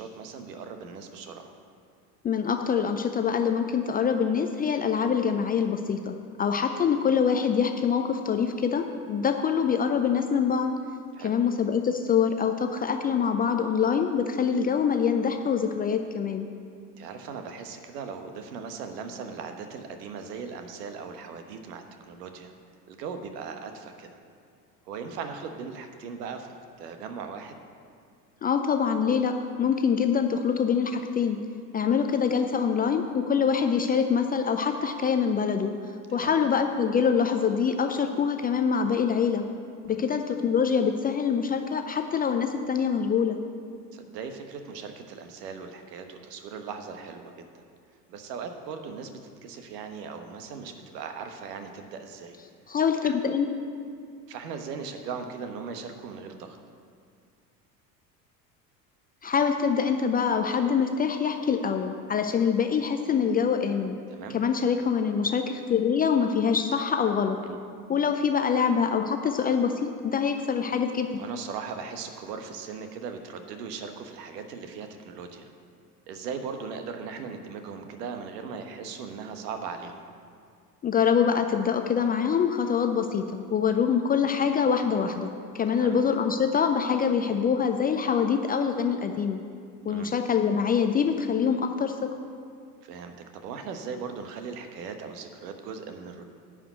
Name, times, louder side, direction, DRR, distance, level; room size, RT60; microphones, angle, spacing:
voice 1, 0.0-1.5 11.1-11.3 17.0-22.5 22.9-24.1 24.8-27.5 36.1-36.3 39.9-40.1 43.9-47.6 48.1-52.4 53.0-53.1 54.3-56.6 64.1-64.4 67.4-67.6 71.2-75.5 76.1-80.0 85.7-86.0 89.9-90.1 92.8-96.2, right 5 dB, 70° right, 6 dB, 1.3 m, -39 dB
voice 2, 2.2-10.7 11.2-16.5 28.4-31.4 31.7-35.7 36.1-39.4 39.8-43.4 52.7-53.5 59.2-64.0 64.3-67.4 67.9-71.2 80.8-89.4 89.8-92.1, left 6 dB, 20° left, 6 dB, 0.4 m, -25 dB
11.0 x 5.1 x 8.1 m, 2.2 s
hypercardioid pair, 75°, 50 cm